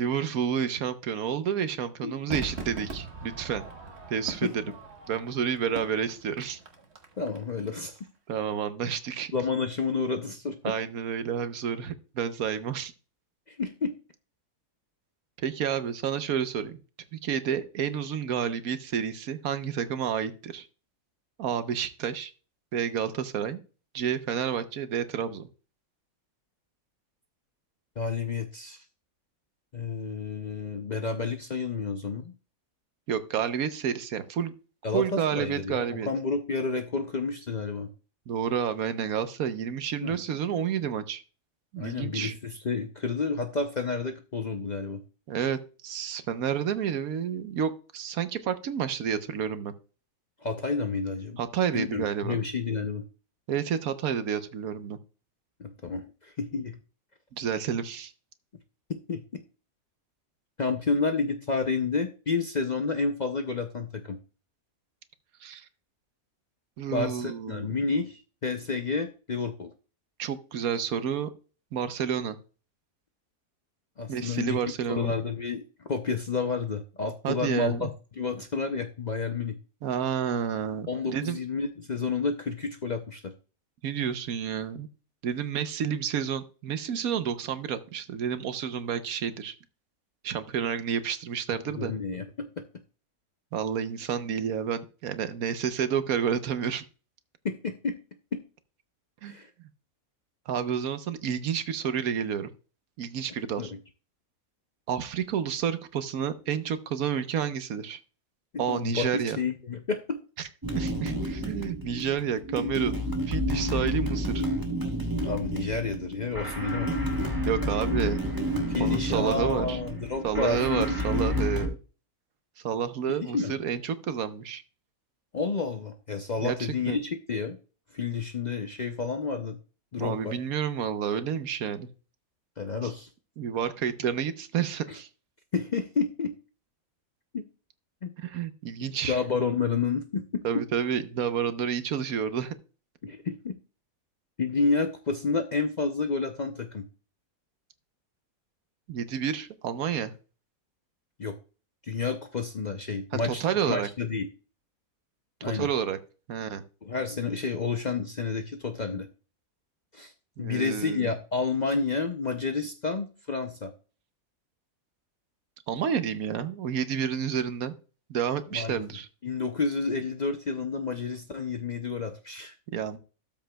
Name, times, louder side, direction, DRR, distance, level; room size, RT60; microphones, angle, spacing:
voice 1, 0.0-3.6 4.1-4.6 5.1-6.6 8.3-9.3 10.6-12.9 15.4-16.8 17.1-20.7 21.4-22.3 22.7-23.6 23.9-25.5 33.1-34.5 34.9-36.1 38.3-41.2 41.7-42.3 45.3-49.7 51.4-52.4 53.5-55.0 57.4-58.1 65.4-65.6 66.8-67.7 70.2-71.3 71.7-72.4 74.1-75.1 77.2-77.8 79.8-81.4 83.8-84.9 85.2-89.6 90.2-91.9 93.5-96.8 99.2-99.4 100.5-102.5 103.0-103.7 104.9-108.0 108.6-109.4 110.7-113.0 113.3-114.4 117.4-118.2 118.8-119.8 120.2-121.8 122.6-124.6 126.4-127.0 130.0-131.9 132.8-132.9 133.4-135.1 138.2-139.2 140.4-142.5 148.9-150.1 153.1-153.9 155.4-156.0 156.3-156.6 160.4-161.1 165.7-167.7 168.1-169.1 172.7-173.0, right 8 dB, 85° right, 11 dB, 1.3 m, -30 dB
Crowd / Fireworks, 2.3-7.7 8.0-8.1, right 3 dB, 50° right, 1.6 m, -41 dB
voice 2, 7.2-8.0 9.3-10.7 13.5-13.9 28.0-28.8 29.7-32.3 34.8-37.9 40.0-40.2 41.8-45.0 50.4-51.4 51.7-53.0 55.6-56.8 59.1-59.2 60.6-64.2 66.9-69.7 74.0-74.6 74.9-77.9 78.2-79.6 80.9-83.3 91.8-92.6 97.4-98.0 98.3-98.4 99.2-99.5 103.6-103.8 108.7-110.2 115.2-116.9 118.7-121.4 123.1-123.5 125.3-127.6 127.9-129.6 129.9-130.4 132.6-133.1 134.9-135.0 135.5-136.3 137.3-137.4 138.0-138.1 139.1-140.4 143.0-143.5 144.4-146.9 151.2-151.4 151.8-154.3 155.4-155.7 156.8-159.1 159.9-160.1 160.4-163.7 168.5-168.8 169.2-172.5, left 4 dB, 45° left, 5 dB, 0.5 m, -30 dB
sound 1, 110.6-121.7, equal, 15° right, 1.2 m, -30 dB
12.5 x 7.1 x 2.3 m, 0.36 s
omnidirectional pair, 1.5 m